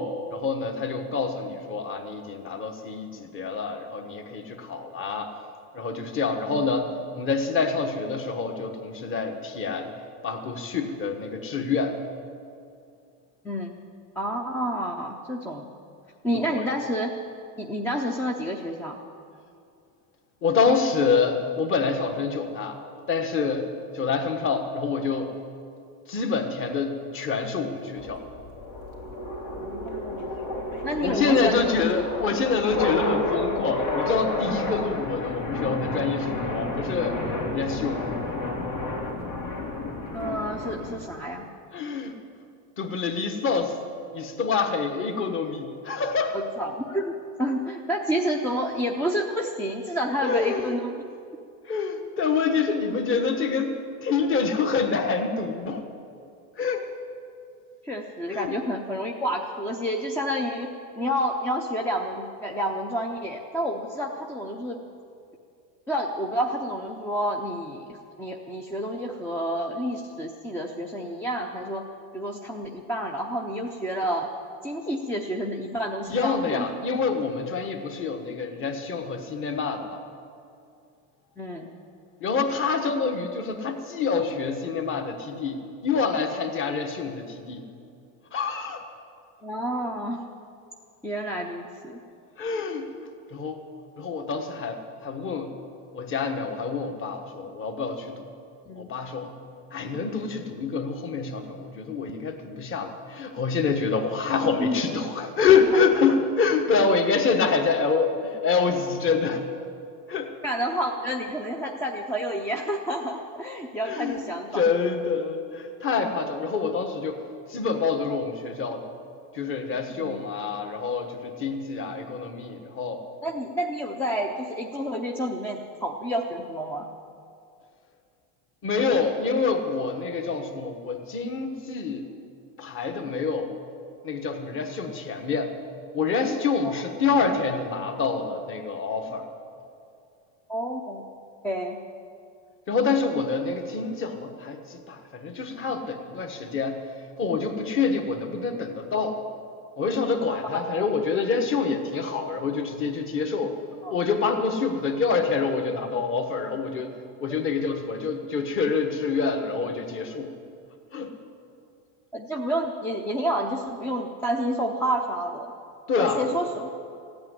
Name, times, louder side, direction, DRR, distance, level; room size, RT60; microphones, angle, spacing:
voice 1, 0.0-5.3 5.7-9.9 10.2-12.0 16.3-16.6 20.4-22.8 23.1-25.3 26.1-28.2 31.0-37.2 37.5-38.0 41.7-42.2 42.8-43.8 44.1-46.4 50.2-50.8 51.7-55.8 56.6-56.9 58.3-58.5 76.1-80.0 82.2-87.7 88.3-88.8 92.4-92.9 93.3-93.6 94.0-95.5 95.9-98.3 98.8-99.3 99.7-109.4 110.1-110.3 113.8-114.2 114.5-117.2 117.5-118.9 119.3-123.0 128.6-132.1 132.6-133.5 134.0-135.5 135.9-139.2 142.7-146.8 147.2-149.2 149.8-153.6 153.9-156.9 157.2-160.3 160.9-161.1 165.9-166.4, left 5 dB, 30° left, 6 dB, 1.3 m, -26 dB
voice 2, 14.2-15.7 16.2-17.1 17.6-19.0 29.6-30.3 30.8-31.7 40.1-41.5 46.6-47.1 47.4-51.0 57.8-60.7 61.0-64.8 65.9-71.8 72.1-74.3 74.6-76.7 81.4-81.7 89.4-90.2 91.0-92.0 98.7-98.9 104.6-105.1 105.6-105.7 110.4-114.6 119.9-120.3 123.2-126.9 136.6-136.7 140.5-141.0 141.4-141.8 150.8-150.9 153.8-153.9 162.1-165.5 166.0-166.7, equal, 5° left, 1 dB, 0.4 m, -29 dB
sound 1, 28.0-41.0, left 2 dB, 90° left, 3.3 m, -30 dB
15.5 x 8.7 x 9.8 m, 2.4 s
cardioid pair, 160°, 42 cm